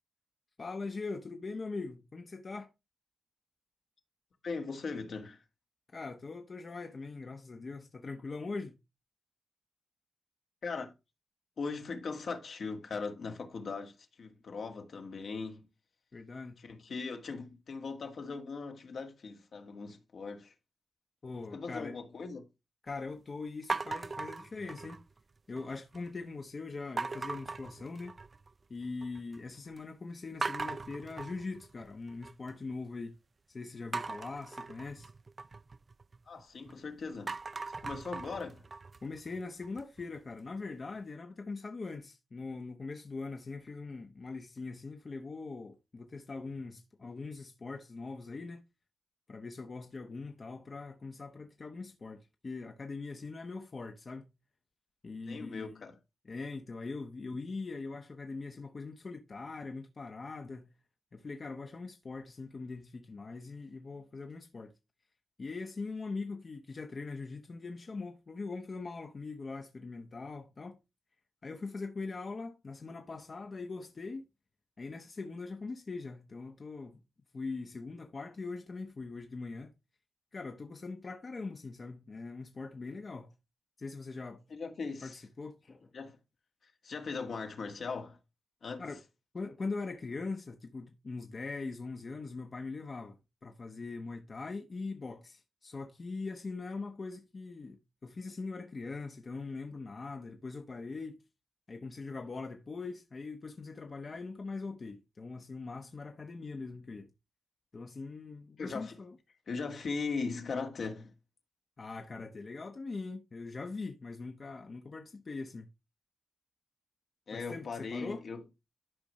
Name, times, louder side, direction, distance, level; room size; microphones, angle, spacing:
voice 1, 0.6-2.7 5.9-8.8 16.1-16.6 21.2-22.0 22.8-25.0 25.5-28.2 28.7-33.1 33.5-35.1 39.0-48.6 49.3-54.3 55.0-55.9 56.2-60.7 61.1-64.7 65.4-70.8 71.4-74.2 74.8-77.0 77.3-79.7 80.3-83.3 83.8-84.4 85.0-85.9 88.8-89.0 89.3-93.2 93.4-101.2 101.7-107.1 107.7-109.2 111.8-115.7 117.3-118.2, left 3 dB, 45° left, 1.1 m, -41 dB
voice 2, 4.4-5.4 10.6-10.9 11.6-15.7 16.6-20.5 21.5-22.5 36.3-37.3 37.7-38.6 55.2-56.0 84.5-85.2 85.9-86.2 86.6-88.2 88.6-88.9 108.6-109.0 109.5-111.1 117.3-118.4, left 4 dB, 70° left, 1.7 m, -39 dB
sound 1, 23.7-25.2 25.6-26.1 27.0-28.5 28.8-29.4 29.8-29.9 30.4-32.5 33.9-36.7 37.1-40.0, right 4 dB, 40° right, 0.3 m, -40 dB
12.5 x 5.2 x 3.1 m
cardioid pair, 65°, 0 cm